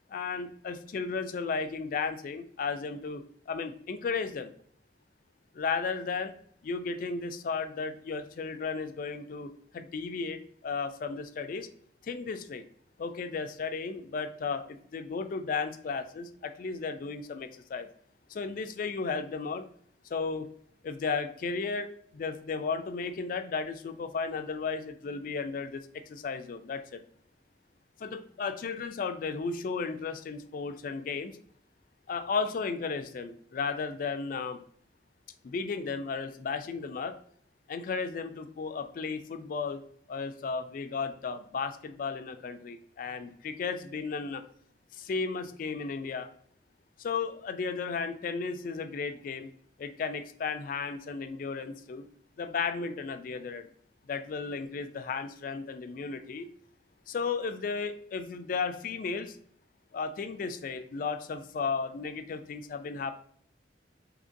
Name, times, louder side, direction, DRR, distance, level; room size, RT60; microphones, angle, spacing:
voice 1, 0.1-4.5 5.5-6.3 6.6-11.7 12.0-12.7 13.0-17.9 18.3-19.7 20.0-20.5 20.8-27.0 28.0-31.4 32.1-34.6 35.4-37.2 37.7-39.8 40.1-44.4 44.9-46.3 47.0-49.5 49.8-52.1 52.4-53.7 54.1-56.5 57.1-59.4 59.9-63.1, left 5 dB, 45° left, 9 dB, 0.3 m, -34 dB
3.8 x 2.8 x 2.5 m, 0.62 s
head